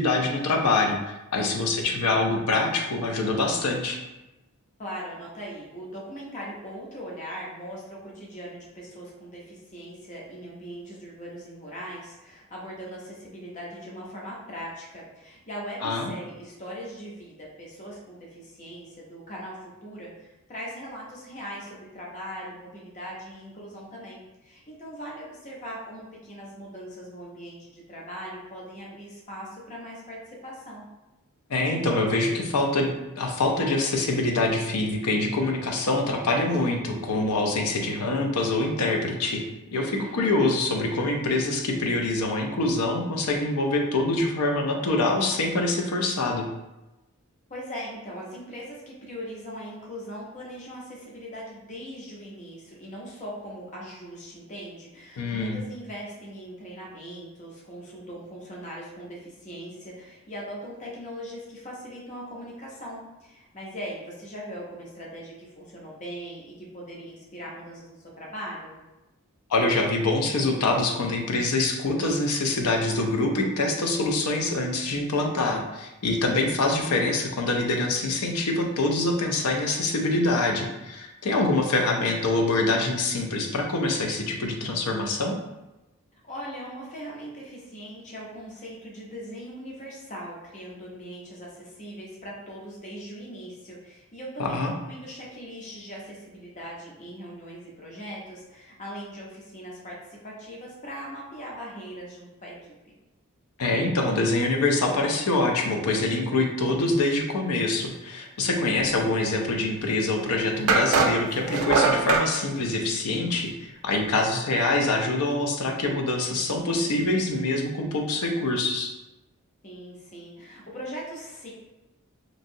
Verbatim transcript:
atividade no trabalho. Aí, se você tiver algo prático, ajuda bastante. Claro, anota aí. O documentário Outro Olhar mostra o cotidiano de pessoas com deficiência em ambientes urbanos e rurais, abordando a acessibilidade de uma forma prática. E a Ah, websérie Histórias de Vida, Pessoas com Deficiência, do canal Futura, traz relatos reais sobre trabalho, mobilidade e inclusão também. Então, vale observar como pequenas mudanças no ambiente de trabalho podem abrir espaço para mais participação. é, então, eu vejo que falta, a falta de acessibilidade física e de comunicação atrapalha muito, como a ausência de rampas ou intérprete. E eu fico curioso sobre como empresas que priorizam a inclusão conseguem envolver todos de forma natural sem parecer forçado. Pois é, então, as empresas que priorizam a inclusão planejam a acessibilidade desde o início e não só como ajuste, entende? Muitas Hum, investem em treinamentos, consultam funcionários com deficiência e adotam tecnologias que facilitam a comunicação. Mas e aí, você já viu alguma estratégia que funcionou bem e que poderia inspirar mudanças no seu trabalho? Olha, eu já vi bons resultados quando a empresa escuta as necessidades do grupo e testa soluções antes de implantar. E também faz diferença quando a liderança incentiva todos a pensar em acessibilidade. Tem alguma ferramenta ou abordagem simples para começar esse tipo de transformação? Olha, uma ferramenta eficiente é o conceito de desenho universal, criando ambientes acessíveis para todos desde o início. E eu também Ah, recomendo checklists de acessibilidade em reuniões e projetos, além de oficinas participativas para mapear barreiras junto com a equipe. é, então, o desenho universal parece ótimo, pois ele inclui todos desde o começo. Você conhece algum exemplo de empresa ou projeto brasileiro que aplicou isso de forma simples e eficiente? Aí, casos reais ajudam a mostrar que as mudanças são possíveis mesmo com poucos recursos. Sim, sim. O projeto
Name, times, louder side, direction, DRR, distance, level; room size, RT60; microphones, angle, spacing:
voice 1, 0.0-4.0 15.8-16.1 31.5-39.5 39.7-46.4 55.2-55.6 69.5-85.4 94.4-94.7 103.6-118.9, left 2 dB, 90° left, 2 dB, 0.5 m, -25 dB
voice 2, 1.6-2.2 4.8-30.8 40.0-40.3 47.5-68.8 76.3-76.9 86.3-100.0 100.2-102.6 108.6-108.9 119.6-121.5, equal, 35° left, -4 dB, 0.6 m, -40 dB
sound 1, 109.8-109.9 110.7-112.3, right 4 dB, 75° right, 0.4 m, -22 dB
2.9 x 2.6 x 2.6 m, 1.0 s
head